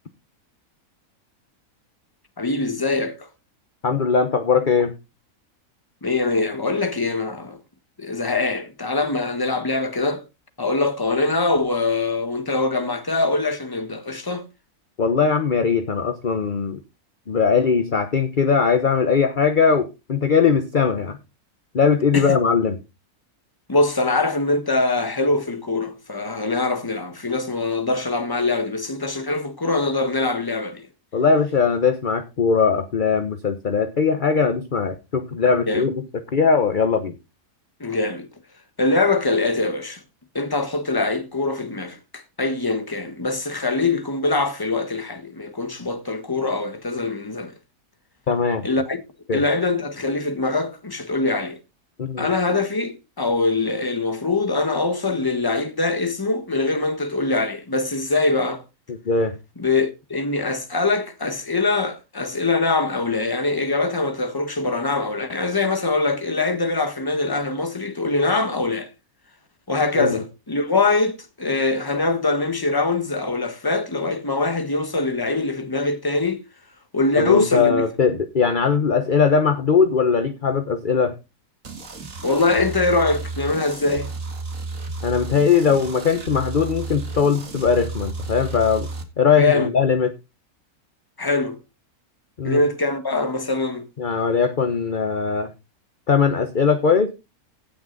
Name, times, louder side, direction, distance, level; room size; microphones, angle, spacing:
voice 1, 2.4-3.2 6.0-7.6 8.0-10.2 10.6-14.4 22.1-22.3 23.7-30.8 35.5-35.8 37.8-38.3 38.8-40.0 40.3-47.5 48.6-49.0 49.3-51.6 52.2-58.6 59.6-68.9 69.7-76.4 76.9-77.8 82.2-84.1 89.4-89.7 91.2-91.6 92.4-93.9, left 3 dB, 15° left, 1.3 m, -23 dB
voice 2, 3.8-4.9 15.0-16.8 17.3-21.2 21.7-22.8 31.1-36.1 36.3-37.1 48.3-48.7 49.3-49.4 52.0-52.3 58.9-59.4 69.9-70.2 77.1-81.1 85.0-88.9 89.2-90.1 92.4-92.6 94.0-95.5 96.1-97.1, left 5 dB, 40° left, 1.0 m, -20 dB
sound 1, 81.6-89.0, right 3 dB, 60° right, 2.2 m, -33 dB
17.0 x 6.0 x 4.0 m
omnidirectional pair, 1.6 m